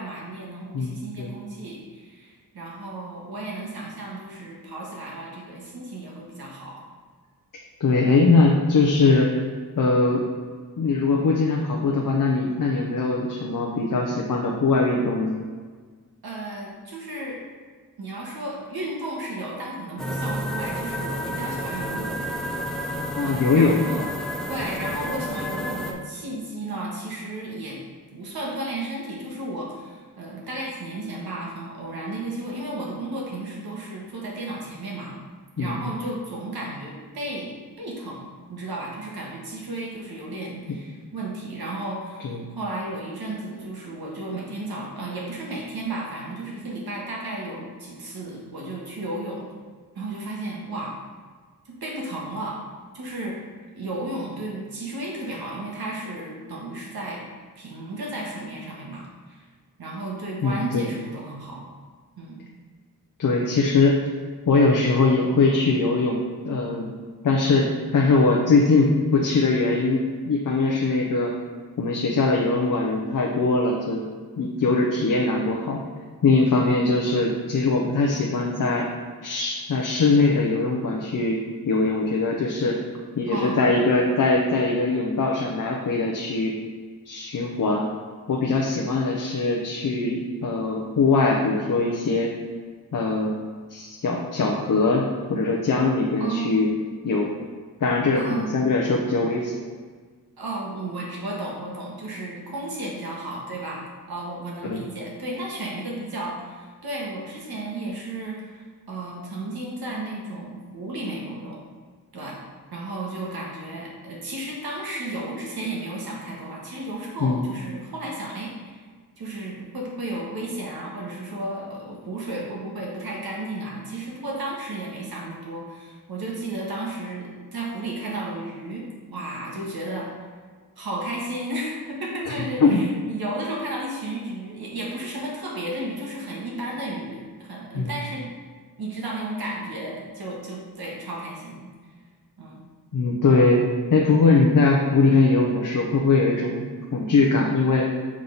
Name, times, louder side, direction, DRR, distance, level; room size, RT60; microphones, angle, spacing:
voice 1, 0.0-6.8 16.2-17.4 18.0-22.2 23.2-24.1 24.5-27.8 28.1-35.1 35.6-49.4 49.9-50.9 51.6-52.6 52.9-53.4 53.7-57.2 57.5-59.5 59.8-61.6 62.2-62.4 83.3-83.8 96.2-96.7 98.1-98.6 100.4-111.6 112.1-112.4 112.7-118.8 119.2-130.1 130.8-138.2 138.8-141.7 142.4-142.6, right 2 dB, 75° right, -3 dB, 1.4 m, -33 dB
voice 2, 0.7-1.3 7.8-9.4 9.8-10.2 10.8-15.4 23.1-23.8 35.6-35.9 42.2-42.4 60.4-60.9 63.2-64.0 64.5-66.9 67.2-67.7 67.9-71.3 71.8-74.0 74.4-75.8 76.2-78.9 79.2-81.4 81.7-82.8 83.2-86.5 87.0-87.9 88.3-92.3 92.9-93.4 93.7-96.7 97.0-97.3 97.8-99.6 104.6-104.8 117.2-117.4 132.6-132.8 137.7-137.9 142.9-143.6 143.9-146.6 146.9-147.9, left 3 dB, 60° left, -1 dB, 0.8 m, -21 dB
sound 1, 20.0-25.9, equal, ahead, 0.7 m, -30 dB
7.3 x 3.6 x 3.9 m, 1.5 s
wide cardioid pair, 85°, 37 cm